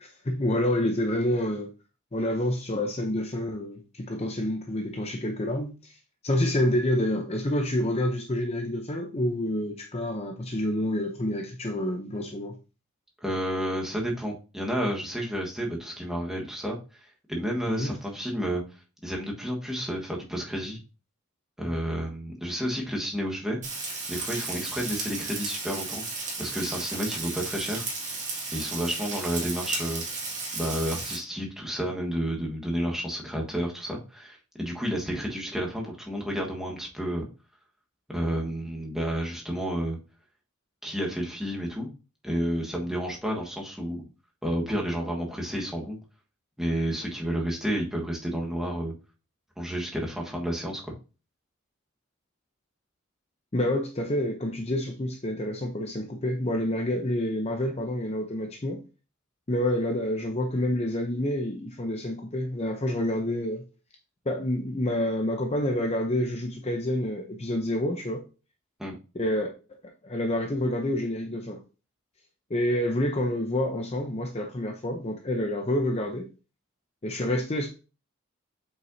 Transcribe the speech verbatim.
Ou alors il était vraiment euh, en avance sur la scène de fin euh, qui potentiellement pouvait déclencher quelques larmes. Ça aussi, c'est un délire d'ailleurs. Est-ce que toi, tu regardes jusqu'au générique de fin ou euh, tu pars à partir du moment où il y a la première écriture euh, blanc sur noir? Euh, ça dépend. Il y en a, euh, je sais que je vais rester, bah, tout ce qui est Marvel, tout ça. Et même euh, Mhm. certains films, euh, ils aiment de plus en plus euh, faire du post-crédit. Euh, je sais aussi que le ciné où je vais, des fois ils font exprès de laisser les crédits super longtemps, parce que c'est un cinéma qui vaut pas très cher, et ils sont vachement dans la démarche euh, bah, artistique, tout ça, même de, de donner leur chance aux créateurs, tout ça. Et du coup ils laissent les crédits jusqu'à la fin pour que tout le monde regarde au moins un petit peu, euh, bah, justement, euh, qui a fait le film et tout. Et euh, ça me dérange pas dans le sens où, bah, au pire, les gens vraiment pressés, ils s'en vont. Mais ceux qui veulent rester, ils peuvent rester dans le noir, euh, plongé jusqu'à la fin, fin de la séance, quoi. Bah ouais, tout à fait. Comme tu disais, surtout, c'était intéressant pour les scènes coupées. Bon, les, Marga- les Marvel, pardon, il y en a automatiquement. Mais ouais, là, là, je vois que même les animés, ils font des scènes coupées. La dernière fois, je regardais. euh, bah, m- ma, ma compagne avait regardé Jujutsu Kaisen euh, épisode zéro, tu vois. Hmm. Et euh, elle avait arrêté de regarder au générique de fin. Et elle voulait qu'on le voit ensemble. Moi, c'était la première fois. Donc, elle, elle a re-regardé. Et je suis resté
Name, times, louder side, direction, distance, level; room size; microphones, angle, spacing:
voice 1, 0.0-1.7 2.1-6.0 6.2-12.6 17.7-18.0 53.5-58.8 59.5-63.6 64.3-68.2 69.1-69.5 69.8-71.6 72.5-76.3 77.0-77.7, left 1 dB, 30° left, 0.7 m, -28 dB
voice 2, 13.2-16.8 17.3-20.8 21.6-23.6 24.1-26.0 26.4-27.8 28.5-30.0 30.5-37.2 38.1-40.0 40.8-41.9 42.2-44.0 44.4-46.0 46.6-48.9 49.6-50.9 68.8-68.9, equal, ahead, 1.4 m, -31 dB
Frying (food), 23.6-31.2, right 3 dB, 35° right, 1.9 m, -34 dB
7.5 x 5.6 x 2.7 m
head